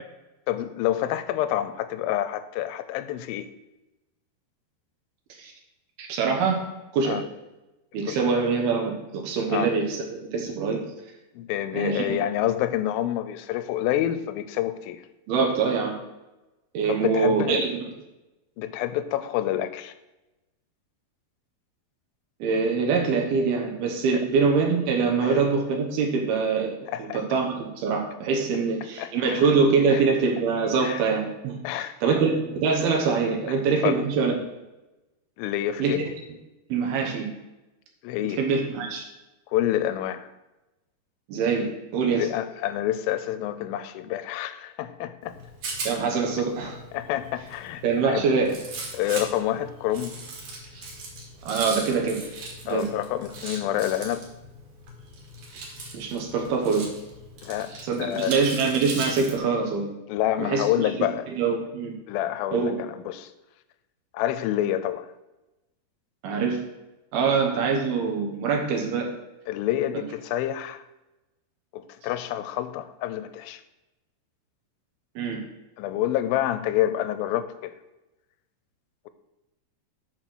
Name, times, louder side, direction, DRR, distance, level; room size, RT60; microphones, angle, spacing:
voice 1, 0.5-3.5 7.0-7.2 8.1-8.4 9.5-9.7 11.4-15.0 16.9-17.7 18.6-19.9 25.2-25.4 26.9-27.2 29.0-29.5 29.9-30.0 30.8-31.0 31.6-32.2 33.8-34.0 35.4-36.0 38.0-38.4 39.5-40.3 42.1-45.4 46.9-48.3 48.9-50.2 52.7-54.3 57.4-58.4 60.1-61.3 62.1-63.3 64.1-65.1 67.2-67.3 69.5-70.8 71.7-73.6 75.8-77.8, left 12 dB, 85° left, 12 dB, 2.3 m, -28 dB
voice 2, 6.0-6.7 6.9-7.2 7.9-10.0 10.3-10.9 11.7-12.2 15.3-16.0 16.7-17.7 22.4-34.4 35.8-35.9 36.7-37.3 38.4-39.1 41.3-42.3 45.9-46.8 47.8-48.6 51.5-52.2 52.6-52.9 55.9-56.9 57.8-59.9 60.4-60.9 61.3-61.9 62.5-62.8 66.2-66.6 67.1-69.1 75.2-75.4, right 5 dB, 85° right, 1 dB, 3.0 m, -24 dB
Rattle, 45.2-59.4, right 2 dB, 60° right, 3.1 m, -39 dB
6.9 x 6.2 x 6.1 m, 1.0 s
omnidirectional pair, 4.3 m